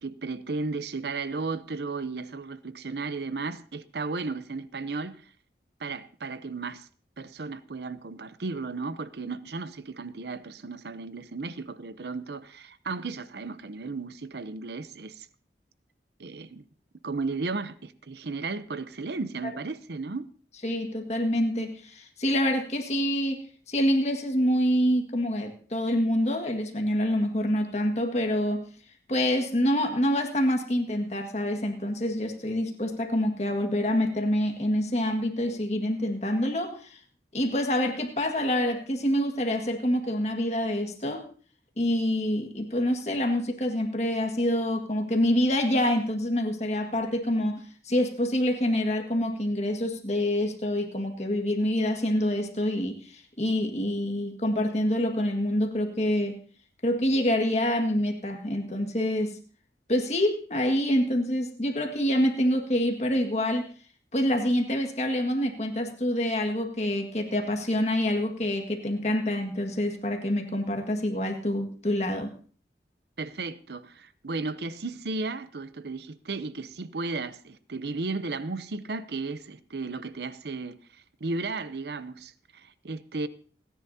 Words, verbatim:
que pretende llegar al otro y hacerlo reflexionar y demás, está bueno que sea en español para, para que más personas puedan compartirlo, ¿no? Porque no, yo no sé qué cantidad de personas hablan inglés en México, pero de pronto, aunque ya sabemos que a nivel música el inglés es eh, como el idioma este, general por excelencia, me parece, ¿no? Sí, totalmente. Sí, la verdad que sí, sí, el inglés es muy como de todo el mundo, el español a lo mejor no tanto, pero pues no, no basta más que intentar, ¿sabes? Entonces yo estoy dispuesta como que a volver a meterme en ese ámbito y seguir intentándolo y pues a ver qué pasa. La verdad que sí me gustaría hacer como que una vida de esto y, y pues no sé, la música siempre ha sido como que mi vida ya, entonces me gustaría aparte como si es posible generar como que ingresos de esto y como que vivir mi vida haciendo esto y, y, y compartiéndolo con el mundo, creo que creo que llegaría a mi meta. Entonces, pues sí, ahí, entonces yo creo que ya me tengo que ir, pero igual, pues la siguiente vez que hablemos me cuentas tú de algo que, que te apasiona y algo que, que te encanta, entonces para que me compartas igual tu, tu lado. Perfecto. Bueno, que así sea todo esto que dijiste y que sí puedas este, vivir de la música, que es este, lo que te hace vibrar, digamos. Este,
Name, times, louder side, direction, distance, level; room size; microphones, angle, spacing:
voice 1, 0.0-5.3 5.8-6.9 7.2-15.3 16.2-16.6 17.0-20.2 73.2-83.3, right 3 dB, 70° right, 0.7 m, -34 dB
voice 2, 20.6-23.4 23.7-28.7 29.1-37.0 37.3-41.2 41.8-56.4 56.8-59.4 59.9-63.7 64.1-72.4, left 1 dB, 40° left, 1.8 m, -26 dB
29.0 x 10.0 x 2.8 m
head